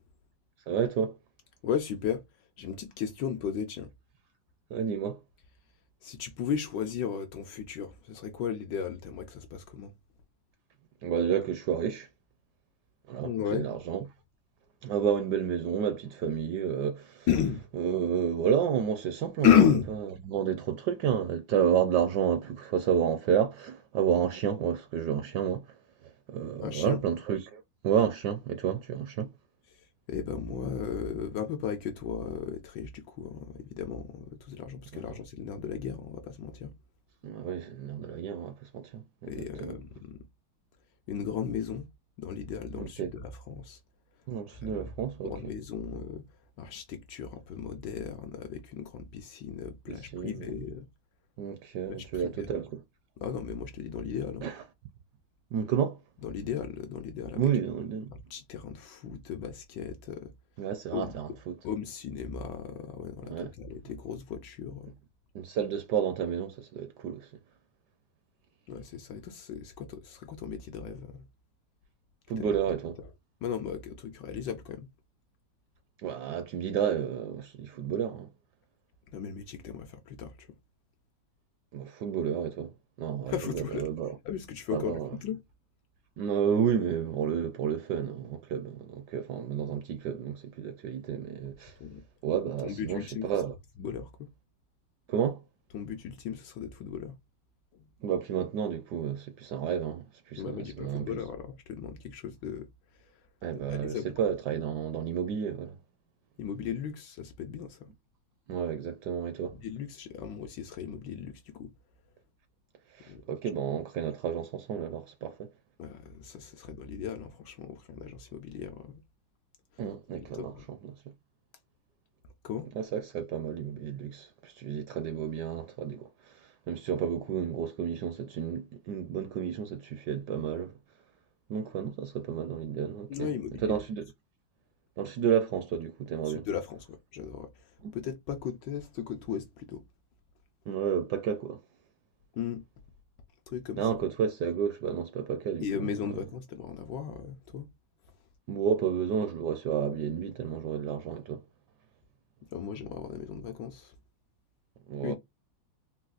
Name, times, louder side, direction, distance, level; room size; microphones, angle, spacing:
voice 1, 0.7-1.2 4.7-5.2 11.0-12.1 13.1-14.0 14.8-17.3 17.8-19.6 20.3-29.3 34.9-35.0 37.2-39.7 42.7-43.1 44.3-45.3 49.9-50.5 51.4-52.8 54.4-54.6 55.5-56.0 57.4-58.1 60.6-61.6 63.2-63.5 65.3-67.3 72.3-73.0 76.0-78.3 81.7-82.7 83.0-84.2 84.7-85.2 86.2-91.8 92.2-93.5 95.1-95.4 98.0-101.2 103.4-105.8 108.5-109.6 112.9-115.5 119.8-120.9 122.7-130.7 131.5-133.3 133.6-134.1 135.0-136.5 137.8-137.9 140.7-141.6 143.8-145.9 148.5-151.4 154.9-155.1, right 8 dB, 75° right, 1.0 m, -31 dB
voice 2, 1.6-2.2 2.6-3.9 6.0-9.9 13.2-13.7 17.3-17.7 19.4-19.9 26.6-27.0 30.1-36.7 39.3-40.3 41.1-41.9 42.2-43.8 44.6-44.9 45.2-46.2 46.6-50.9 51.9-52.5 53.2-54.5 56.2-57.5 58.1-60.3 60.9-61.1 61.6-64.9 68.7-71.3 72.4-72.5 73.4-74.9 79.1-80.5 83.3-83.9 84.2-85.4 91.8-92.0 92.6-93.3 93.8-94.3 95.7-97.2 97.7-97.9 100.4-102.7 103.5-104.1 106.4-107.9 109.5-111.7 113.1-113.4 115.8-119.0 120.1-120.7 122.4-122.7 133.1-133.8 136.3-137.5 137.9-139.8 142.3-142.6 143.5-143.9 145.6-147.7 152.5-153.9 155.0-155.1, left 8 dB, 75° left, 1.2 m, -34 dB
4.1 x 2.1 x 2.4 m
omnidirectional pair, 2.1 m